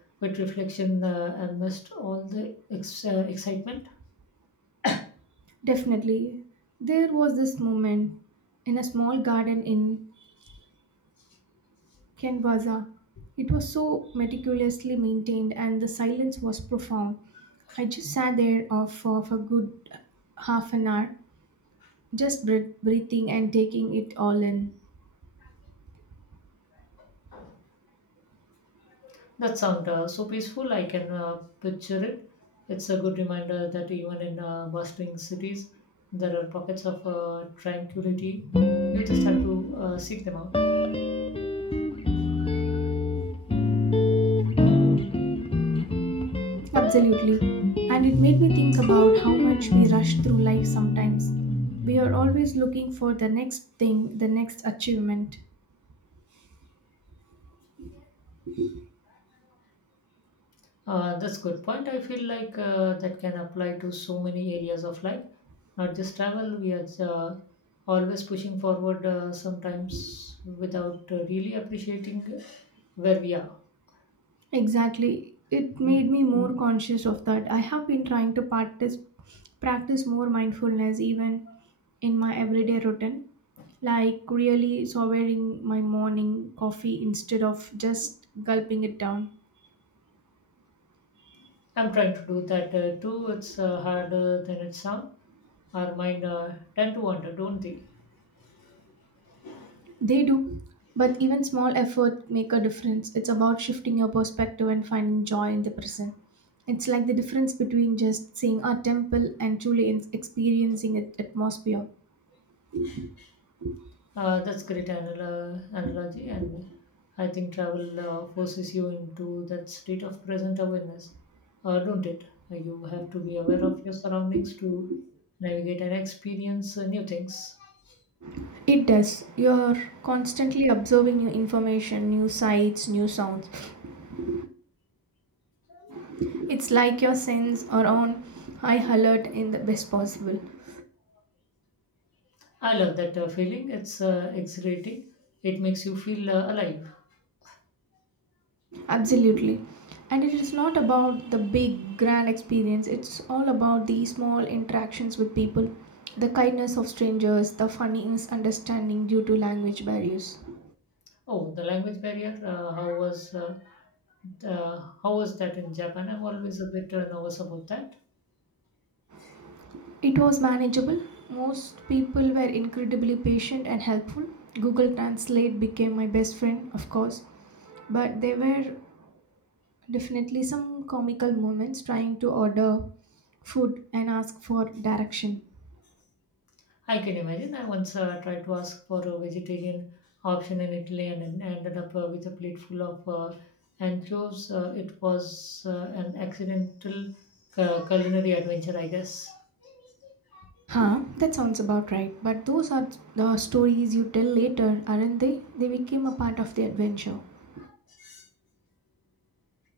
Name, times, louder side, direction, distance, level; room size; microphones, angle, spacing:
voice 1, 0.2-3.8 4.8-5.0 17.7-17.8 27.3-27.5 29.0-32.1 32.7-35.6 36.1-40.5 60.9-65.2 65.8-67.3 67.9-72.6 73.0-73.6 75.8-76.0 76.3-76.5 83.6-83.7 91.8-95.0 95.7-97.8 98.7-98.8 99.4-99.8 101.0-101.1 112.8-113.0 114.1-116.6 117.2-121.1 121.6-122.1 122.5-124.8 125.4-127.7 135.7-136.1 142.6-145.0 145.4-147.0 147.4-147.5 161.3-163.8 164.4-167.8 169.2-169.4 186.9-189.8 190.2-193.4 193.8-197.1 197.5-199.9 200.3-200.4 207.6-207.7 208.0-208.2, left 4 dB, 70° left, 1.7 m, -30 dB
voice 2, 5.6-6.4 6.8-8.1 8.7-10.0 12.2-12.8 13.4-17.1 17.7-19.7 20.4-21.1 22.1-24.7 41.0-41.1 42.4-42.6 46.7-47.4 47.9-51.2 51.8-55.3 58.5-58.7 69.9-70.0 74.5-75.2 75.5-78.9 79.6-81.4 82.0-83.2 83.8-88.1 88.3-89.3 100.0-100.6 101.0-106.1 106.7-110.0 110.4-111.0 111.3-111.9 112.7-113.1 113.6-113.8 116.2-116.4 123.0-123.1 123.5-123.7 124.3-124.4 124.7-124.8 128.2-134.5 135.9-140.8 148.7-160.6 169.1-178.8 179.9-182.8 183.5-185.4 200.7-207.7, right 3 dB, 55° right, 0.9 m, -25 dB
sound 1, 38.5-40.0 40.5-52.8, left 2 dB, 15° left, 0.7 m, -24 dB
7.3 x 5.3 x 2.5 m
wide cardioid pair, 105°, 37 cm